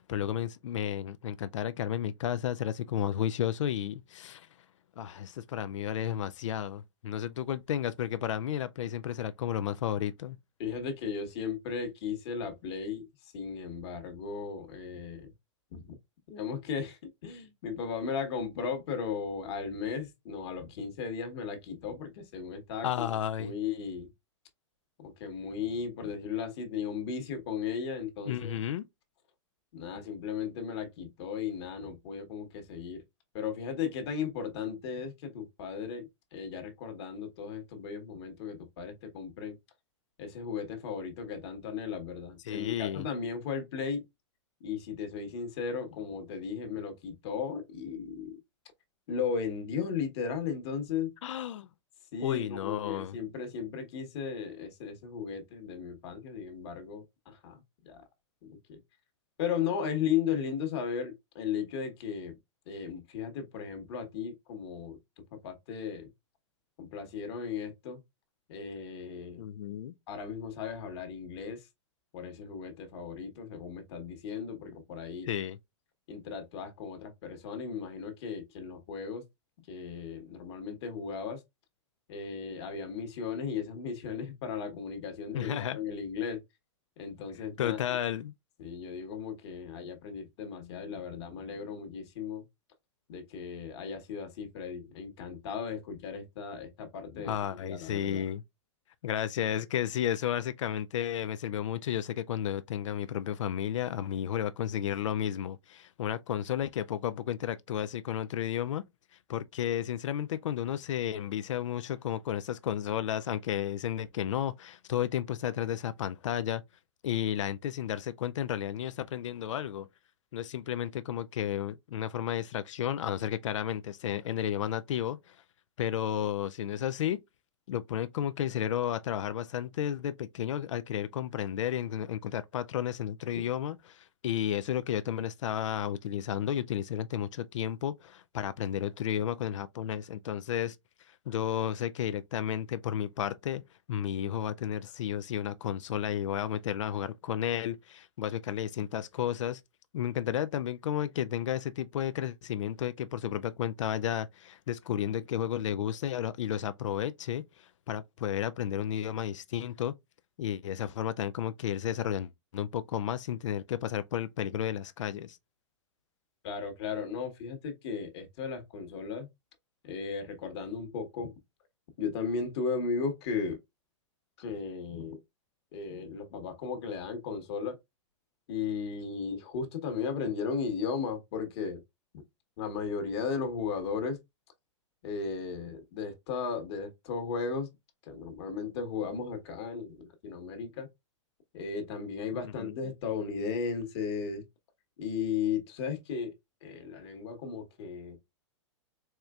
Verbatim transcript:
pero luego me, me, me encantara quedarme en mi casa, ser así como más juicioso y ah, esto es para mí vale demasiado. No sé tú cuál tengas, porque para mí la Play siempre será como lo más favorito. Fíjate que yo siempre quise la Play, sin embargo, eh, digamos que mi papá me la compró, pero al mes, no, a los quince días me la quitó porque según estaba como Ay, muy, como que muy, por decirlo así, tenía un vicio con ella, entonces, ujú. nada, simplemente me la quitó y nada, no pude como que seguir. Pero fíjate qué tan importante es que tus padres, eh, ya recordando todos estos bellos momentos, que tus padres te compren ese juguete favorito que tanto anhelas, ¿verdad? En mi caso Sí, también fue el Play y si te soy sincero, como te dije, me lo quitó y lo vendió literal, entonces ¡Ah! sí, Uy, como que no. siempre, siempre quise ese, ese juguete de mi infancia, sin embargo, ajá, ya, como que... Pero no, es lindo, es lindo saber el hecho de que, eh, fíjate, por ejemplo, a ti, como tus papás te complacieron en esto, eh, Ujú. ahora mismo sabes hablar inglés por ese juguete favorito, según me estás diciendo, porque por ahí Sí. interactuabas con otras personas y me imagino que, que en los juegos que normalmente jugabas, eh, había misiones y esas misiones para la comunicación derivaban el inglés. Entonces, nada, Total. sí, yo digo como que ahí aprendiste demasiado y la verdad me alegro muchísimo de que haya sido así, Freddy. Encantado de escuchar esta, esta parte de tu Ay, vida, la verdad. sí. Gracias, es que sí, eso básicamente me sirvió mucho. Yo sé que cuando yo tenga mi propia familia, a mi hijo le va a conseguir lo mismo, una consola y que poco a poco interactúe así con otro idioma, porque sinceramente cuando uno se envicia mucho como con estas consolas, aunque dicen de que no, todo el tiempo está detrás de esa pantalla y la gente sin darse cuenta en realidad el niño está aprendiendo algo. No es simplemente como que una forma de distracción, a no ser que claramente esté en el idioma nativo, pero si no es así lo pone como que el cerebro a trabajar bastante desde pequeño al querer comprender y en- encontrar patrones en otro idioma. Y eso es lo que yo también estaba utilizando y utilicé durante mucho tiempo para aprender otro idioma con el japonés. Entonces, yo sé que directamente por mi parte, mi hijo va a tener sí o sí una consola y voy a meterlo a jugar con él, voy a explicarle distintas cosas. Me encantaría también como que tenga ese tipo de crecimiento de que por su propia cuenta vaya descubriendo qué juegos le gusta y, ahora- y los aproveche para poder aprender un idioma distinto y de esa forma también como que irse desarrollando un poco más sin tener que pasar por el peligro de las calles. Claro, claro. No, fíjate que esto de las consolas, eh, recordando un poco, yo también tuve amigos que, que eh, los papás como que le daban consolas y justo también aprendieron idiomas porque la mayoría de los jugadores, eh, de esta, de estos juegos que normalmente jugamos acá en Latinoamérica, eh, también hay Ujú. bastantes estadounidenses y tú sabes que, eh, la lengua como que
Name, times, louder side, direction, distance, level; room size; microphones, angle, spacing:
voice 1, 0.0-4.5 5.0-10.4 22.8-23.5 28.3-28.8 42.5-43.1 51.2-51.7 52.2-53.1 69.4-69.9 75.3-75.6 85.3-85.8 87.6-88.3 97.2-98.4 99.0-108.9 109.3-116.6 117.0-119.9 120.3-125.4 125.8-127.2 127.7-140.8 141.1-143.6 143.9-149.6 149.9-159.9 160.4-165.4 192.3-192.8, left 10 dB, 85° left, 0.4 m, -32 dB
voice 2, 10.6-15.3 15.7-15.9 16.3-23.1 23.4-24.1 25.0-28.5 29.7-33.0 33.3-39.6 40.2-44.0 44.6-48.4 49.1-51.1 52.1-58.0 58.4-58.8 59.4-62.4 62.7-65.0 65.4-66.1 66.8-68.0 68.5-69.4 70.1-71.7 72.1-75.3 76.1-79.2 79.7-81.4 82.1-86.4 87.0-88.0 88.6-92.4 93.1-98.2 166.4-169.3 169.8-171.3 172.0-173.6 174.4-175.2 175.7-177.8 178.5-181.8 182.6-184.2 185.0-187.7 188.0-190.9 191.5-194.4 195.0-196.3 196.6-198.2, left 6 dB, 60° left, 1.3 m, -36 dB
4.3 x 3.3 x 2.4 m
hypercardioid pair, 135°, 16 cm